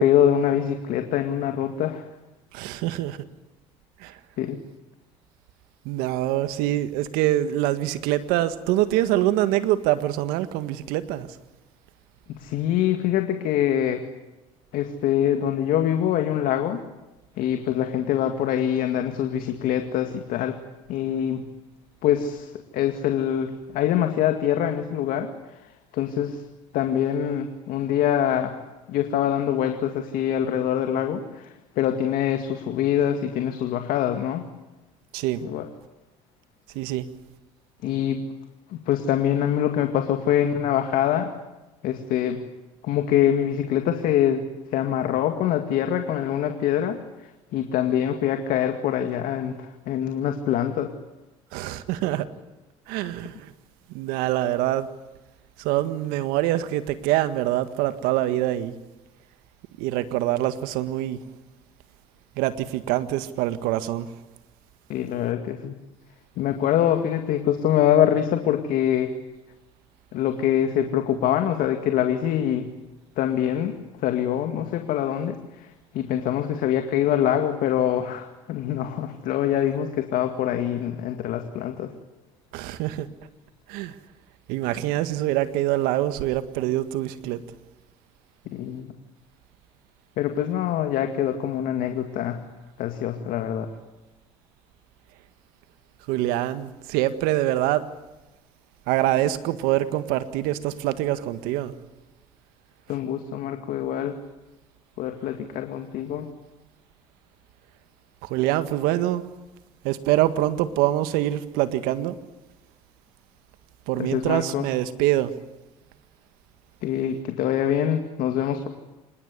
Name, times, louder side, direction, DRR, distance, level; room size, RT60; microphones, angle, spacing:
voice 1, 0.0-2.0 4.4-4.6 12.4-14.1 14.7-16.8 17.4-20.6 20.9-21.5 22.0-25.3 25.9-26.4 26.7-28.6 28.9-34.5 35.4-35.7 37.8-38.2 38.7-41.3 41.8-42.4 42.8-44.4 44.7-47.0 47.5-50.9 64.9-65.7 66.4-69.1 70.1-72.7 73.2-73.8 74.0-81.9 88.5-88.9 90.2-92.4 92.8-93.7 102.9-104.2 105.0-106.3 114.0-114.7 116.8-118.7, left 10 dB, 65° left, 6 dB, 2.1 m, -24 dB
voice 2, 2.5-3.2 4.0-4.1 5.9-11.3 35.1-35.4 36.8-37.1 51.5-52.3 52.9-53.3 53.9-54.9 55.6-58.7 59.8-61.2 62.4-64.1 82.5-83.1 83.7-83.9 84.5-87.4 96.1-97.8 98.9-101.7 108.3-109.2 109.8-112.1 113.9-115.3, right 14 dB, 75° right, 11 dB, 1.8 m, -24 dB
26.0 x 20.0 x 9.7 m, 1.1 s
hypercardioid pair, 70°, 15 cm